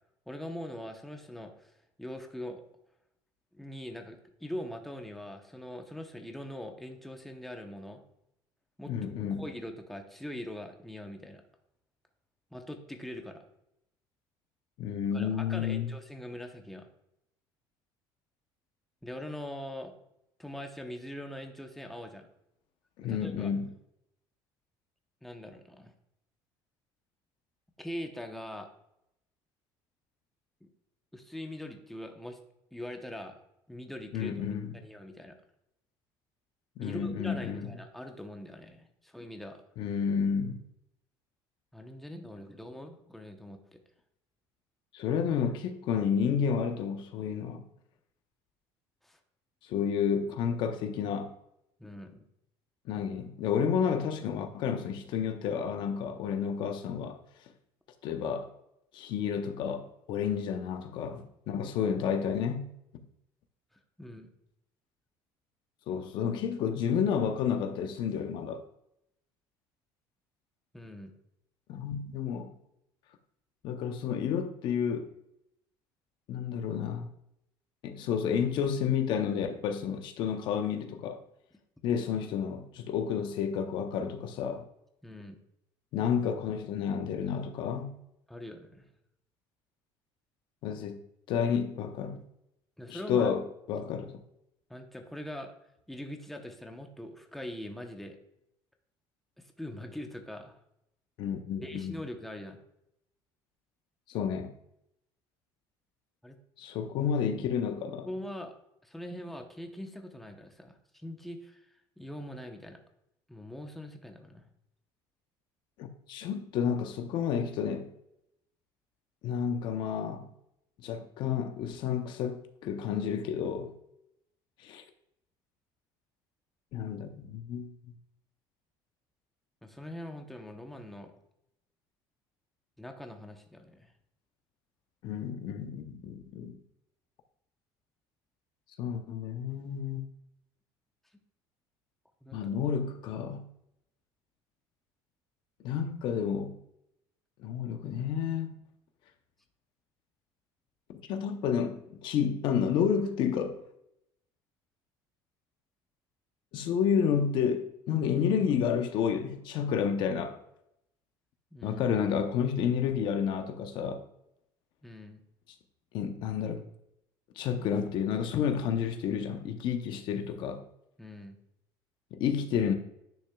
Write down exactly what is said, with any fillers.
俺が思うのは、その人の洋服をに、なんか色をまとうには、その、その人の色の延長線であるもの、もうんっと濃いうん。色とか強い色が似合うみたいな。まとってくれるから。うーだから赤の延長ん。線が紫やん。で、俺の友達は水色の延長線青じゃん。うん例えば、うん。なんだろうな。ケイタが薄い緑って言わ、もし言われたら、緑うんう着るとめっちゃん。似合うみたいな。うん色占いみたいな、あると思うんだよね。そういう意味では。うんうん。あるんじゃね能力。どう思うこれと思って。それはでも結構ね、人間はあると思う、そういうのは。そういう感覚的な、うん。何で、俺もなんか確かに分かるもん、その人によっては、あなんか俺のお母さんは、例えば、黄色とかオレンジだなとか、なんかそういうの大体ね。うん。そうそう、結構自分のは分かんなかったりするんだよね、まだ。うん。あでも、だからその色っていう、なんだろうな。えそうそう、延長線みたいので、やっぱりその人の顔見るとか、で、その人のちょっと奥の性格わかるとかさ、うん。なんかこの人悩んでるなとか、あるよね。は絶対にわかる。でそれはまあ、人はわかると。ワンちゃん、これが入り口だとしたらもっと深い、マジで、スプーン曲げるとか、うんうん霊視能うん。力があるじゃん。そうね。あれそこまでいけるのかここな。は、その辺は経験したことないからさ、信じようもないみたいな。もう妄想の世界だからな。ちょっとなんかそこまで行くとね、なんかまあ、若干うさんくさく感じるけど、なんだろうね。その辺は本当にもうロマンの中の話だよね。うんうんうんうんうん。そうなんだよね。これだまあ、と、能力か。なんかでも、能力ね。いや、やっぱね、き、あんな能力っていうか、そういうのって、なんかエネルギーがある人多いよね。チャクラみたいな。うん、わかるなんか、あこの人エネルギーあるなとかさ、うん、え、なんだろう。チャクラっていう、なんかそういうの感じる人いるじゃん。生き生きしてるとか、うん。生きてる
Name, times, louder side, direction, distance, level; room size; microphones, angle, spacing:
voice 1, 0.3-1.7 2.0-2.6 3.5-8.0 8.8-8.9 9.4-11.4 12.5-13.4 15.1-16.9 19.0-19.9 20.4-22.3 23.0-23.5 25.2-25.9 27.8-28.7 30.6-30.7 31.1-32.4 32.7-33.4 33.7-34.4 34.7-35.3 36.8-39.6 41.7-43.8 49.0-49.2 51.8-52.3 64.0-64.3 70.7-71.1 85.0-85.4 88.3-88.9 92.8-93.3 94.7-95.5 95.9-98.2 99.6-100.6 101.6-102.6 106.2-106.4 108.0-108.5 108.8-111.6 112.0-112.8 113.3-114.5 129.6-131.1 132.8-133.9 142.2-142.4 161.5-161.8 164.8-165.2 171.0-171.4, left 1 dB, ahead, 0.8 m, -42 dB
voice 2, 8.9-9.5 14.8-15.9 23.0-23.7 34.1-34.7 36.8-37.7 39.8-40.6 44.9-47.6 49.6-51.3 52.9-57.2 58.0-58.5 58.9-62.7 65.9-68.6 71.7-72.5 73.6-75.1 76.3-77.1 77.8-81.2 81.8-84.7 85.9-87.9 90.6-92.2 92.9-94.2 101.2-102.0 104.1-104.5 106.6-108.1 115.8-117.9 119.2-120.3 120.8-123.7 124.6-124.8 126.7-127.7 135.0-136.6 138.8-140.0 142.3-143.4 145.6-146.6 147.4-148.6 150.9-153.6 156.5-160.4 161.6-164.0 165.9-166.7 167.4-170.6 172.1-172.7, left 7 dB, 60° left, 0.7 m, -30 dB
10.0 x 6.1 x 2.3 m
cardioid pair, 140°, 9 cm